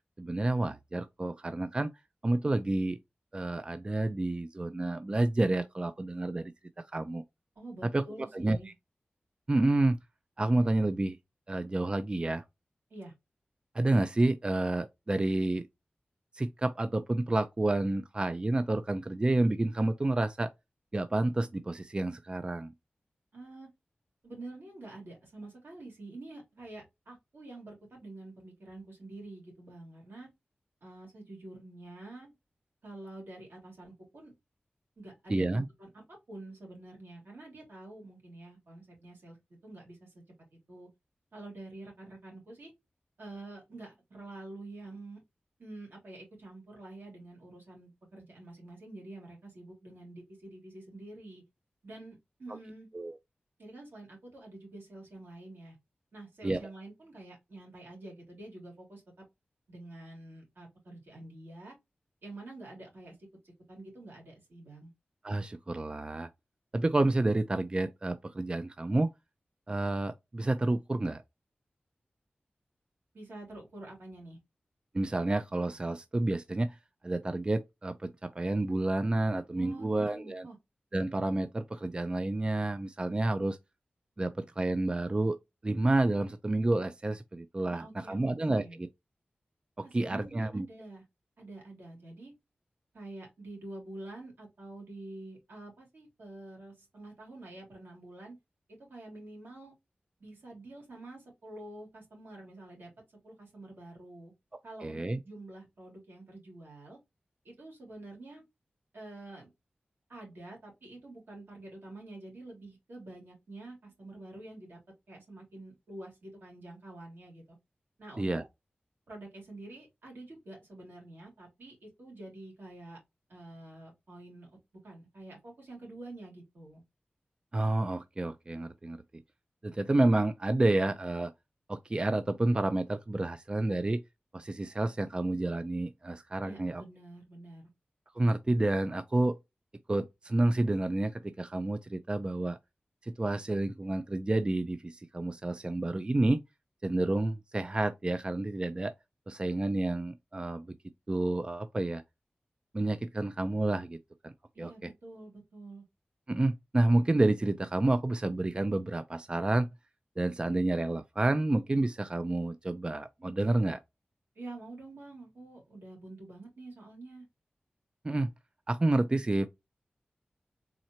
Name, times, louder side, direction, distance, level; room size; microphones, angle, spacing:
voice 1, 0.2-1.9 2.2-3.0 3.3-6.5 6.8-7.2 7.9-8.0 8.3-8.6 9.5-10.0 10.4-11.2 11.5-12.4 13.7-15.7 16.3-20.5 20.9-22.7 35.3-35.7 52.9-53.2 56.4-56.6 65.2-66.3 66.7-69.1 69.7-71.2 74.9-76.8 77.0-80.5 80.9-83.6 84.2-85.4 85.6-88.6 89.8-90.7 104.8-105.2 118.2-118.5 127.5-129.0 129.6-131.3 131.7-134.0 134.3-136.8 138.1-139.4 139.9-142.6 143.0-146.4 146.8-148.9 149.3-150.8 151.1-152.0 152.7-154.0 154.2-154.3 154.6-154.9 156.3-159.7 160.2-163.8 168.0-168.3 168.7-169.5, right 2 dB, 25° right, 0.4 m, -29 dB
voice 2, 7.5-8.7 12.9-13.1 23.3-23.7 24.2-30.3 30.8-32.3 32.8-34.3 35.0-35.9 36.3-39.4 39.6-40.2 40.7-40.9 41.3-42.7 43.2-45.2 45.6-51.4 51.8-52.9 53.6-55.8 56.1-59.2 59.7-61.7 62.2-64.9 73.1-74.4 79.6-80.6 87.6-88.8 89.9-91.0 91.4-92.3 92.9-98.3 98.7-99.7 100.2-102.9 103.2-104.3 104.6-107.0 107.4-108.4 108.9-109.5 110.1-114.8 115.1-117.6 118.0-118.4 119.1-123.0 123.3-124.5 124.8-126.8 136.4-137.6 154.5-155.8 164.3-167.3, right 2 dB, 85° right, 3.3 m, -47 dB
4.3 x 3.7 x 2.9 m
wide cardioid pair, 90°, 4 cm